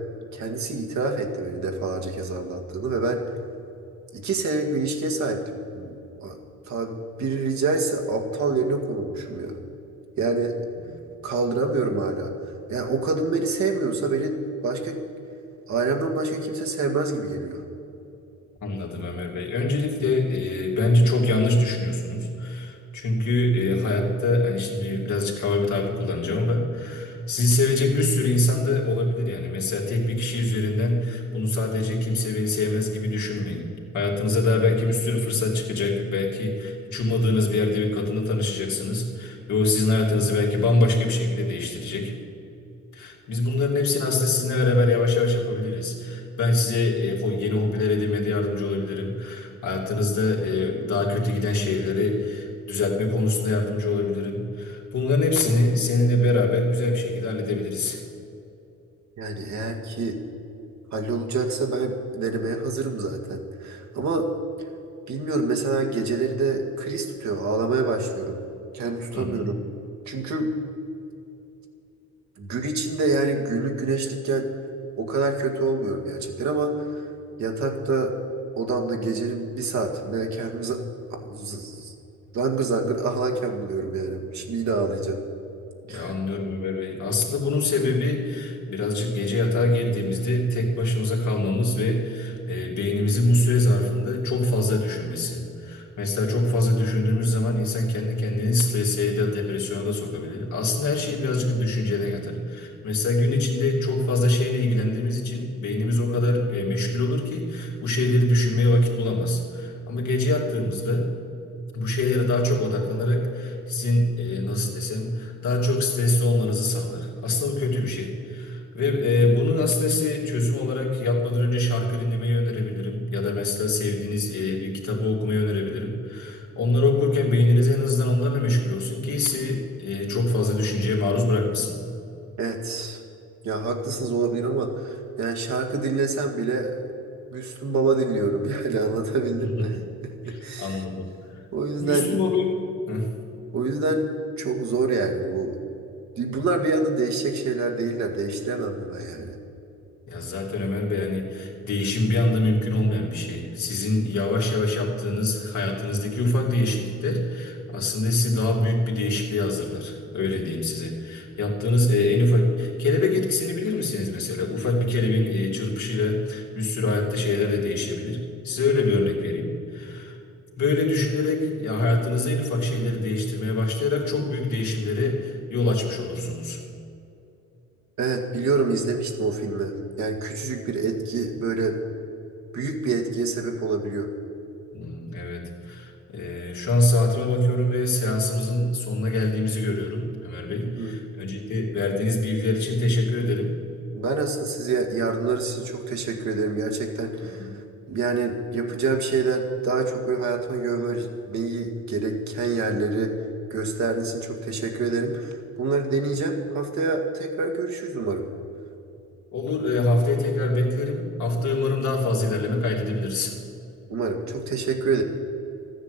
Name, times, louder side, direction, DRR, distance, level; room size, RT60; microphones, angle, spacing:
voice 1, 0.3-3.2 4.1-5.9 6.2-6.4 6.7-9.6 10.2-10.5 11.2-12.3 12.7-15.0 15.7-17.6 59.2-60.2 60.9-64.3 65.1-68.4 68.7-69.6 70.1-70.5 72.4-74.5 75.0-77.1 77.4-78.1 78.6-80.8 81.1-81.9 82.3-85.2 85.9-86.1 132.4-133.0 133.4-136.8 137.3-140.8 141.5-142.2 143.5-144.1 144.4-145.6 146.2-149.4 178.0-181.8 182.5-184.1 190.7-191.0 193.9-197.5 197.9-203.1 203.5-208.2 213.9-215.0, right 3 dB, 65° right, 3 dB, 2.0 m, -26 dB
voice 2, 18.6-33.7 33.9-42.1 42.9-58.0 69.1-69.5 85.9-111.1 111.7-131.8 139.5-139.9 140.2-141.1 141.7-143.1 150.1-170.2 170.6-176.6 184.7-193.5 197.4-197.5 209.3-213.3, left 2 dB, 70° left, -1 dB, 2.8 m, -24 dB
13.5 x 10.0 x 8.2 m, 2.8 s
cardioid pair, 90°, 30 cm